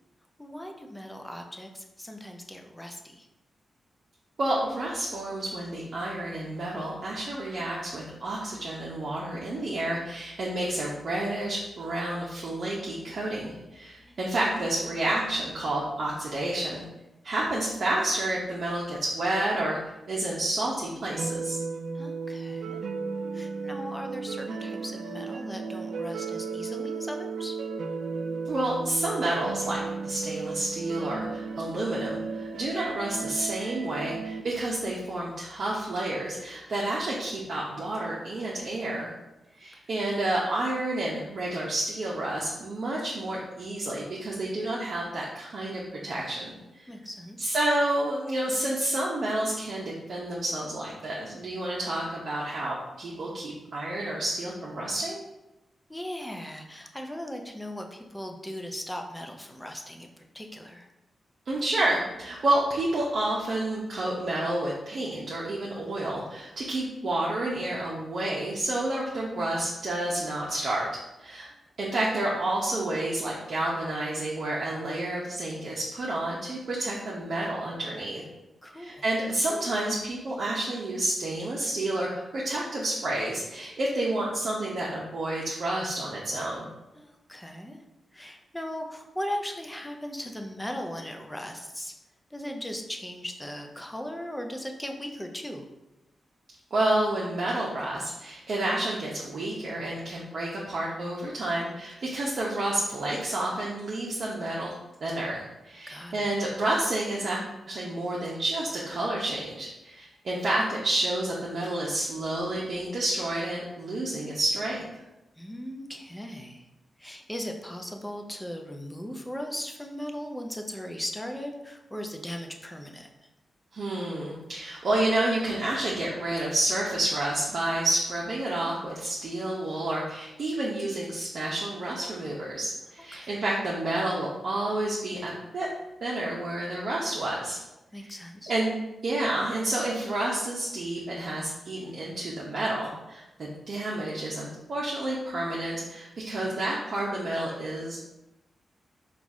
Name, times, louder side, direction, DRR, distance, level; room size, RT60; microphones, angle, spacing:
voice 1, 0.4-3.3 14.0-14.2 21.9-22.8 23.3-27.6 39.7-40.2 46.9-47.5 55.9-60.1 60.3-60.9 78.6-79.0 86.9-87.8 88.1-91.9 92.3-95.6 105.9-106.3 115.4-116.7 117.0-123.1 133.1-133.4 137.9-138.5 146.3-146.5, equal, 10° left, 3 dB, 0.6 m, -38 dB
voice 2, 4.4-16.8 17.2-19.8 20.1-21.6 28.5-39.1 39.5-46.9 47.4-55.2 61.5-71.5 71.8-78.2 78.7-86.7 96.7-104.7 105.0-114.8 123.7-135.7 136.0-137.6 138.0-138.1 138.5-138.7 139.0-148.0, right 1 dB, 60° right, -5 dB, 0.7 m, -30 dB
sound 1, 21.2-34.4, right 4 dB, 75° right, 0.3 m, -34 dB
3.9 x 2.4 x 4.6 m, 0.99 s
cardioid pair, 85°, 0 cm